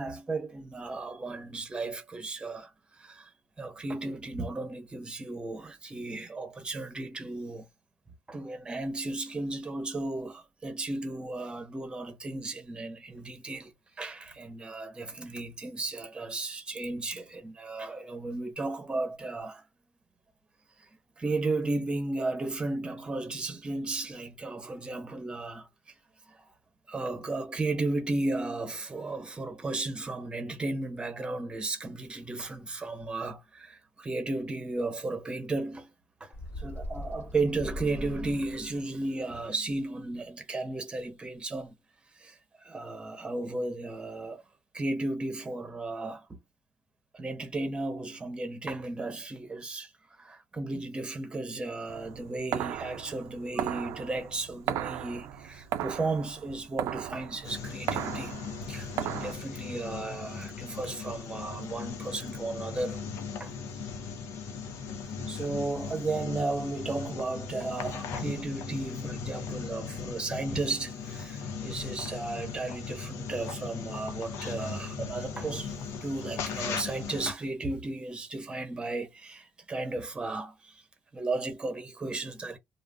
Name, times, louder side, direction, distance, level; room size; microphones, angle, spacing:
voice 1, 0.0-2.7 3.0-3.3 3.6-7.7 8.3-19.6 21.2-25.7 26.3-26.4 26.9-35.9 36.2-41.8 42.2-44.4 44.7-46.4 47.1-49.9 50.2-58.4 58.7-63.0 63.4-63.5 65.3-80.8 81.1-82.6, right 2 dB, 20° right, 0.8 m, -34 dB
Bird, 36.3-38.8, left 1 dB, 45° left, 1.1 m, -40 dB
sound 1, 51.9-59.3, right 11 dB, 85° right, 0.4 m, -36 dB
sound 2, 57.4-77.3, left 6 dB, 80° left, 0.7 m, -38 dB
2.4 x 2.0 x 3.3 m
cardioid pair, 120°, 5 cm